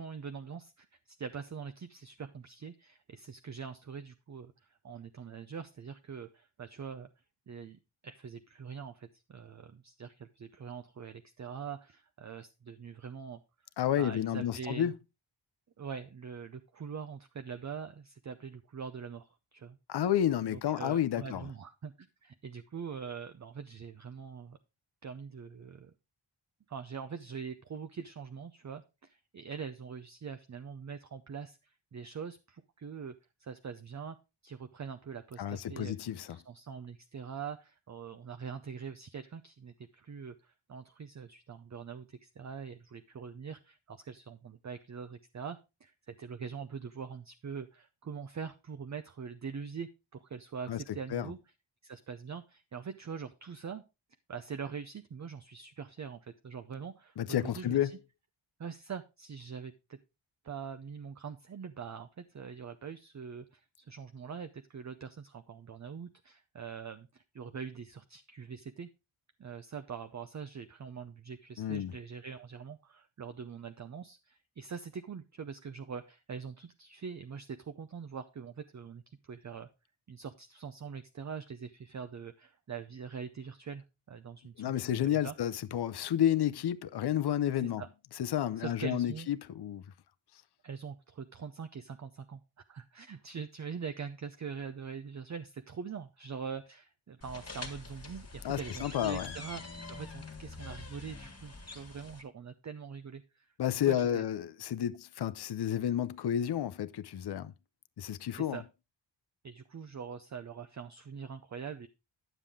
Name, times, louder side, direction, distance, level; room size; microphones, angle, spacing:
voice 1, 0.0-7.1 7.5-13.4 14.0-14.9 15.8-20.1 20.5-24.6 25.0-25.9 26.7-33.1 33.4-34.2 34.4-51.4 51.8-53.8 54.3-58.0 58.6-60.0 60.4-68.9 69.4-79.7 80.1-85.3 87.6-87.9 88.6-89.3 90.6-92.4 92.7-103.5 103.9-104.2 108.4-108.6 109.4-111.9, right 6 dB, 35° right, 0.6 m, -43 dB
voice 2, 13.8-14.9 19.9-21.4 35.4-36.3 50.7-50.8 51.1-51.3 57.2-57.9 71.6-71.9 84.6-87.8 88.2-89.8 98.4-99.3 103.6-107.5 108.0-108.6, left 10 dB, 55° left, 0.6 m, -31 dB
sound 1, 97.2-102.2, left 3 dB, 30° left, 1.7 m, -45 dB
10.0 x 7.3 x 3.6 m
wide cardioid pair, 115°, 48 cm